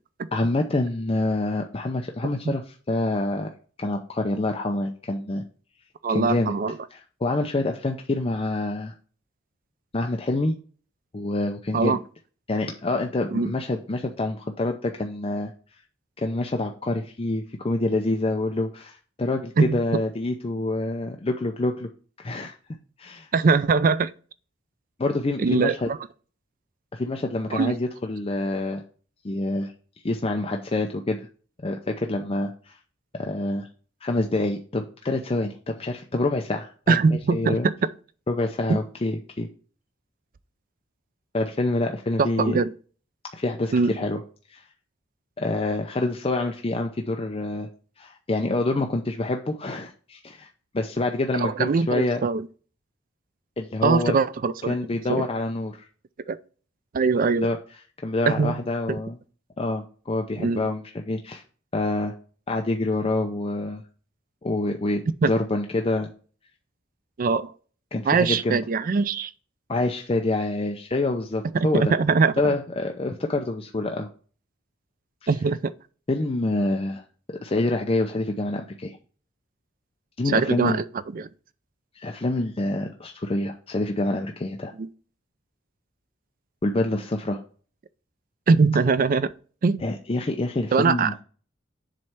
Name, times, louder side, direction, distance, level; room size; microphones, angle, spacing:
voice 1, 0.3-3.5 3.8-5.4 6.1-6.5 6.9-8.9 9.9-10.6 11.1-12.0 12.5-15.5 16.2-21.9 22.2-22.5 23.0-23.3 25.0-25.9 26.9-28.8 29.2-29.7 30.0-31.3 31.6-32.7 33.1-33.7 34.0-37.7 38.3-39.5 41.3-42.6 43.3-44.2 44.5-44.6 45.4-47.7 48.0-50.5 50.7-52.2 53.6-54.2 54.7-55.9 57.2-57.6 58.0-59.2 59.6-61.4 61.7-62.1 62.5-63.8 64.4-66.1 67.9-68.6 69.7-71.9 72.4-74.1 75.2-75.3 76.1-77.0 77.4-79.0 80.2-80.8 81.9-84.7 86.6-87.4 89.8-91.1, left 2 dB, 30° left, 0.6 m, -27 dB
voice 2, 6.0-6.7 11.7-12.0 13.3-13.5 19.6-19.8 23.3-24.1 25.4-26.0 27.5-27.8 36.9-37.7 38.7-38.8 42.2-42.7 43.7-43.9 51.4-52.5 53.8-54.8 55.1-55.2 56.3-56.4 56.9-57.5 58.3-58.5 60.4-60.6 65.2-65.3 67.2-67.5 68.1-69.3 71.5-72.5 75.3-75.7 80.3-80.8 81.1-81.3 84.8-84.9 88.5-89.3 89.6-89.8 90.7-91.2, right 4 dB, 45° right, 0.4 m, -22 dB
7.6 x 3.2 x 5.7 m
head